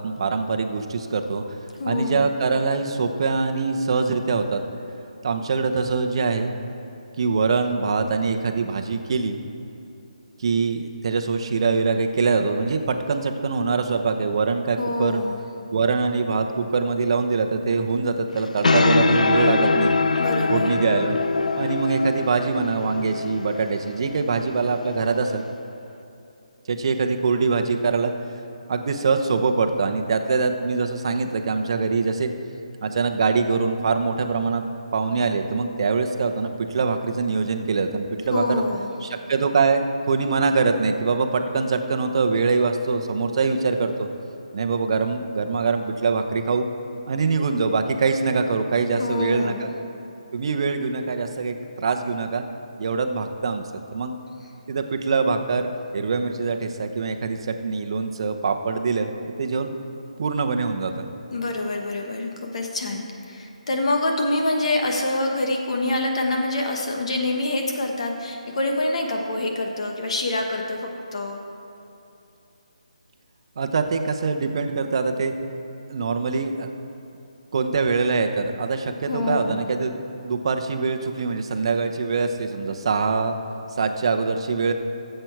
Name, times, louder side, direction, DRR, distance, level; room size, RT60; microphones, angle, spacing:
voice 1, 0.0-1.4 1.9-4.6 5.2-6.5 7.2-9.4 10.4-15.2 15.7-20.0 20.5-21.2 21.6-25.4 26.7-28.1 28.7-32.3 32.8-34.6 34.9-38.6 39.0-44.1 44.5-46.7 47.1-49.7 50.3-52.4 52.8-53.6 53.9-54.1 54.7-59.1 59.4-59.7 60.2-61.1 73.6-75.3 75.9-76.7 77.5-80.0 80.2-83.3 83.8-84.7, right 4 dB, 45° right, 6 dB, 0.8 m, -23 dB
voice 2, 1.8-2.4 14.8-15.4 20.2-20.7 38.3-38.9 49.0-49.7 61.3-71.4 79.1-79.7, left 2 dB, 55° left, 2 dB, 1.1 m, -26 dB
sound 1, 18.4-25.5, left 3 dB, 85° left, 0.6 m, -23 dB
13.0 x 7.7 x 4.6 m, 2.8 s
hypercardioid pair, 165°, 4 cm